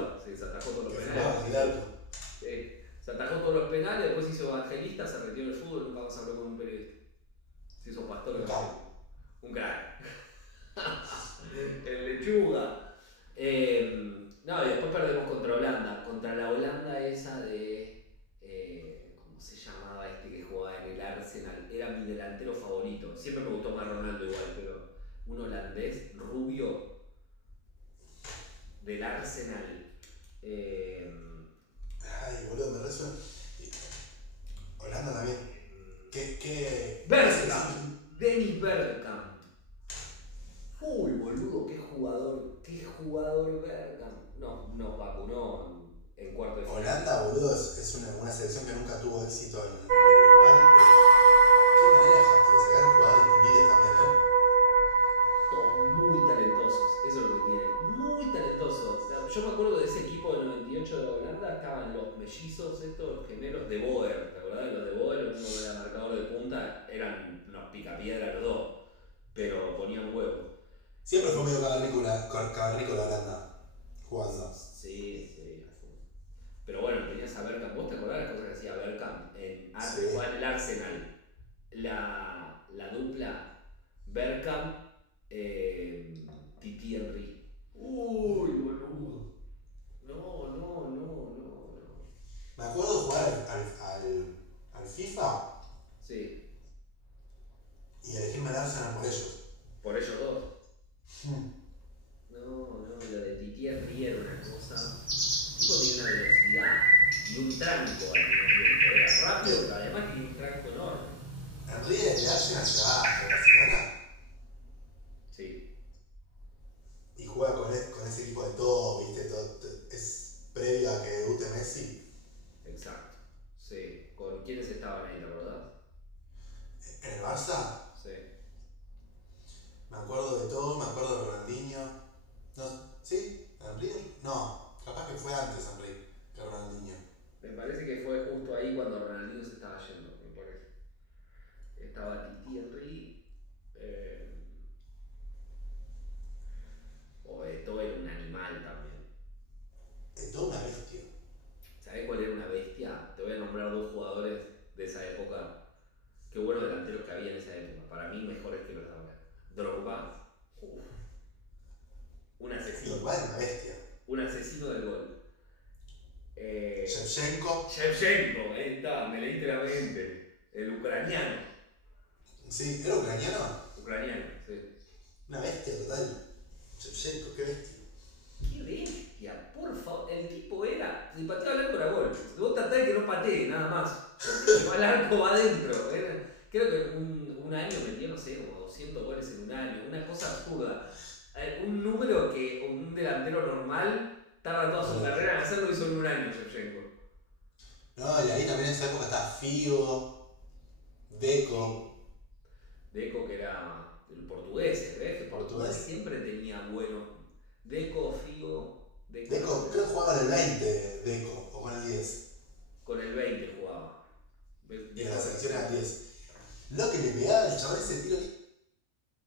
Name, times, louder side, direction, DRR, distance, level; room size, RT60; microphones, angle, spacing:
voice 1, 0.0-1.6 2.4-2.7 3.1-6.9 7.8-8.8 9.4-17.9 18.4-24.8 25.3-26.8 28.8-29.8 30.4-31.4 34.8-36.2 37.0-37.7 38.1-39.4 40.7-45.9 46.2-47.0 55.5-68.7 69.4-70.5 71.2-71.4 74.7-75.9 76.7-81.1 81.7-83.4 84.1-84.8 85.3-87.3 87.7-89.2 90.0-92.0 96.0-96.3 99.8-100.4 102.3-104.9 105.6-106.8 107.3-111.2 115.3-115.6 122.6-123.0 123.6-125.6 128.0-128.2 137.4-140.6 141.8-143.1 143.7-144.3 147.2-149.0 151.8-154.5 154.8-155.5 156.3-159.1 159.5-160.1 160.6-161.0 162.4-163.1 164.1-165.1 166.4-167.0 167.7-170.2 170.5-171.5 173.8-174.7 178.4-191.1 191.3-194.1 194.4-196.9 201.5-201.7 202.9-207.1 207.6-208.7 209.1-209.7 212.9-213.9 214.6-215.8 216.3-216.4, left 4 dB, 90° left, -2 dB, 1.3 m, -34 dB
voice 2, 0.6-2.4 8.4-8.7 11.1-11.3 24.3-24.4 28.2-28.5 32.0-34.1 34.8-35.5 36.1-37.0 37.4-37.9 39.9-40.2 40.4-40.6 46.7-51.0 51.8-54.2 55.3-55.5 65.4-65.7 71.1-73.5 74.0-74.5 79.8-80.2 88.3-88.6 88.9-89.2 92.4-94.4 94.7-95.5 98.0-99.4 101.1-101.5 103.0-103.1 109.4-109.6 111.7-114.0 117.2-120.3 120.5-122.2 126.8-127.8 129.5-129.6 129.9-132.0 132.6-136.0 136.3-137.0 150.2-151.1 160.9-161.0 162.8-163.8 166.9-167.7 172.4-173.8 175.3-176.2 176.7-178.6 178.9-179.0 184.2-184.7 187.7-187.8 190.2-190.3 191.0-191.1 194.8-195.2 197.6-200.1 201.1-201.8 205.3-205.8 209.3-212.2 215.0-218.2, left 3 dB, 60° left, -3 dB, 0.4 m, -33 dB
sound 1, 49.9-60.0 60.2-60.5, right 3 dB, 65° right, 0.8 m, -20 dB
sound 2, 103.7-113.7, equal, 20° right, 0.5 m, -26 dB
3.2 x 2.5 x 2.6 m, 0.76 s
omnidirectional pair, 1.6 m